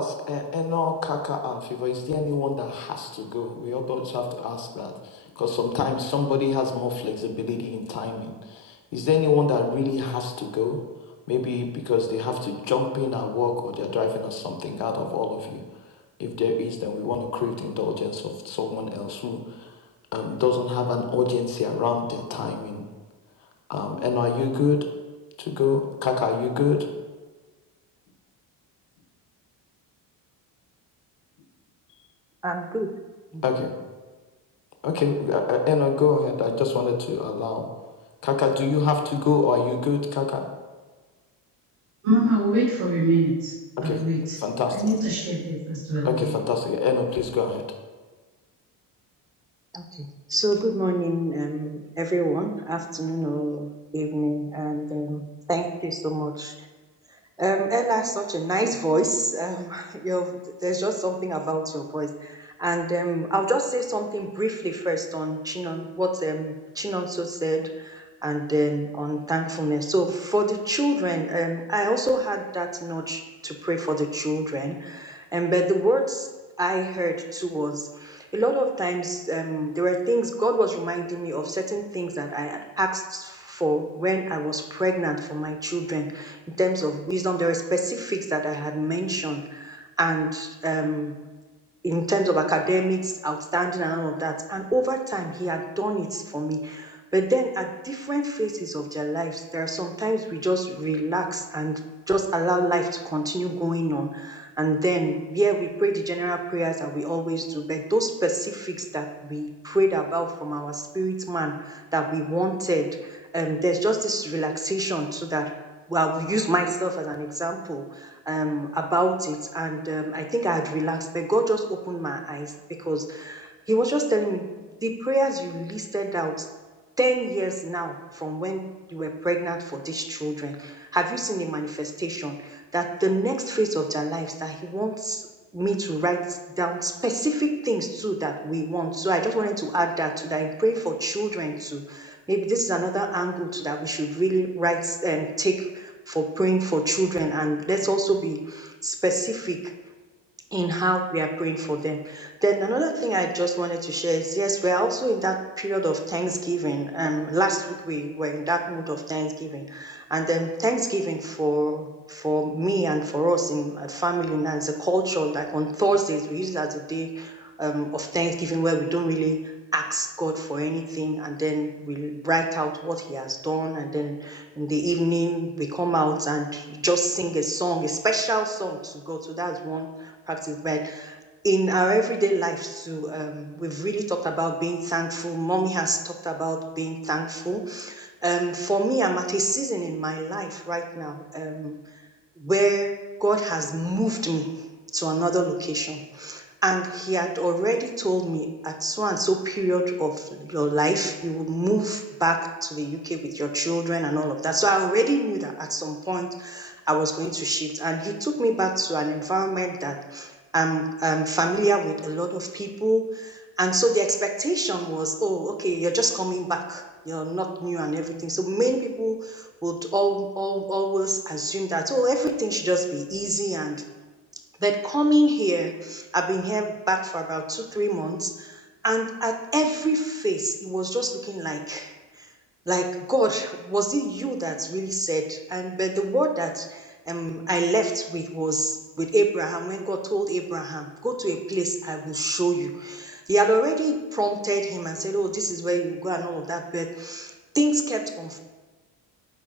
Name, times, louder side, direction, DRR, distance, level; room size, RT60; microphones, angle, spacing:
voice 1, 0.0-10.8 11.3-15.6 16.2-19.7 20.1-22.8 23.7-24.8 25.4-26.9 33.4-33.7 34.8-37.7 38.2-40.4 43.8-44.0 44.4-44.9 46.0-47.6, left 6 dB, 60° left, 5 dB, 0.9 m, -25 dB
voice 2, 32.4-32.9 33.3-33.4 49.7-55.2 55.5-56.7 57.4-76.3 76.6-91.2 91.8-101.8 102.1-115.5 115.9-124.5 124.8-126.5 127.0-128.6 128.9-135.2 135.5-149.7 150.5-181.2 181.4-191.8 192.4-194.7 194.9-223.8 224.6-232.3 232.7-248.4, right 1 dB, 10° right, 4 dB, 0.6 m, -26 dB
voice 3, 42.0-43.5 43.8-44.4 44.7-46.3, right 1 dB, 75° right, -8 dB, 1.9 m, -23 dB
10.0 x 4.0 x 2.5 m, 1.3 s
supercardioid pair, 70°, 50 cm